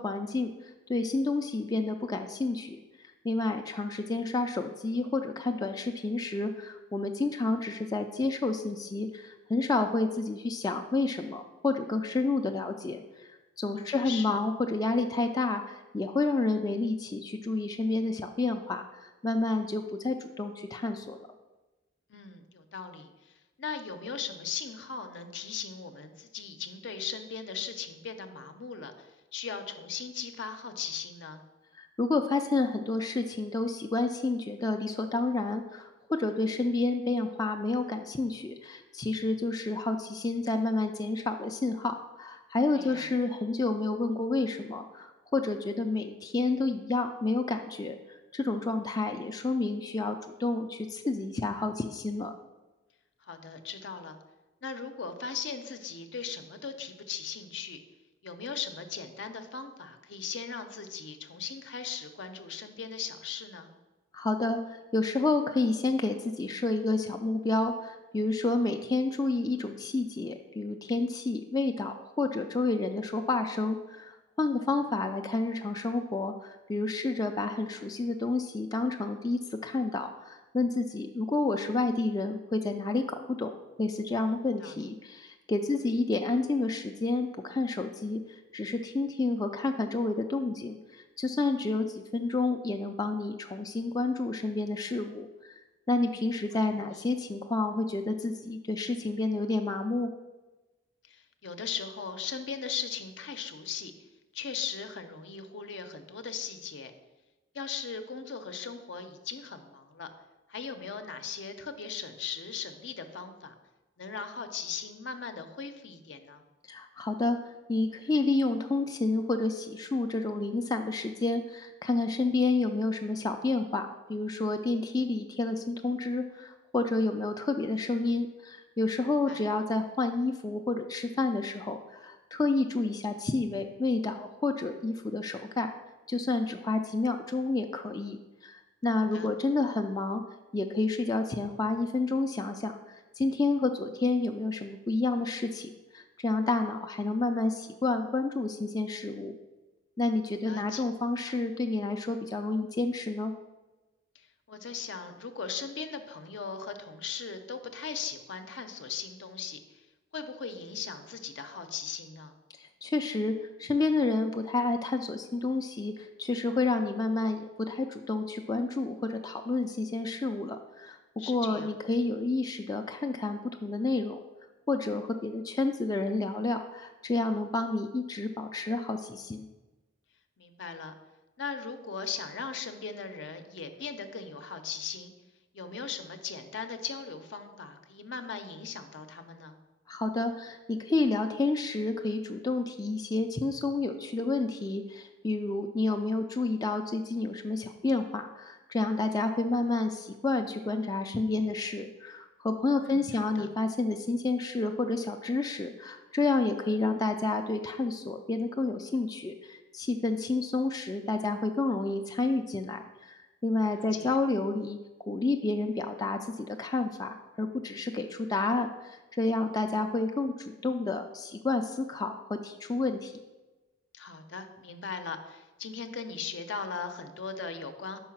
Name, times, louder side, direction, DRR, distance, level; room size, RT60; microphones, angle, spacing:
voice 1, 0.0-2.8 3.2-21.3 31.7-52.3 64.1-83.5 83.8-95.6 95.9-100.1 116.7-117.4 117.7-135.7 136.1-140.2 140.5-149.3 150.0-153.3 162.6-171.0 171.3-174.2 174.7-179.5 189.9-214.8 215.1-223.1, left 3 dB, 20° left, 4 dB, 0.3 m, -30 dB
voice 2, 13.9-14.4 22.1-23.1 23.6-31.4 42.7-43.1 53.2-54.2 54.6-57.8 58.2-63.7 84.6-84.7 96.7-97.0 101.1-103.9 104.3-106.9 107.5-110.1 110.5-113.5 114.0-116.4 129.3-129.4 139.1-139.3 150.4-150.8 154.5-159.6 160.1-162.3 171.2-171.7 180.4-180.9 181.4-185.1 185.5-189.6 202.8-203.5 213.7-214.1 223.9-228.0, left 6 dB, 70° left, 8 dB, 0.6 m, -38 dB
5.5 x 4.7 x 5.8 m, 1.1 s
head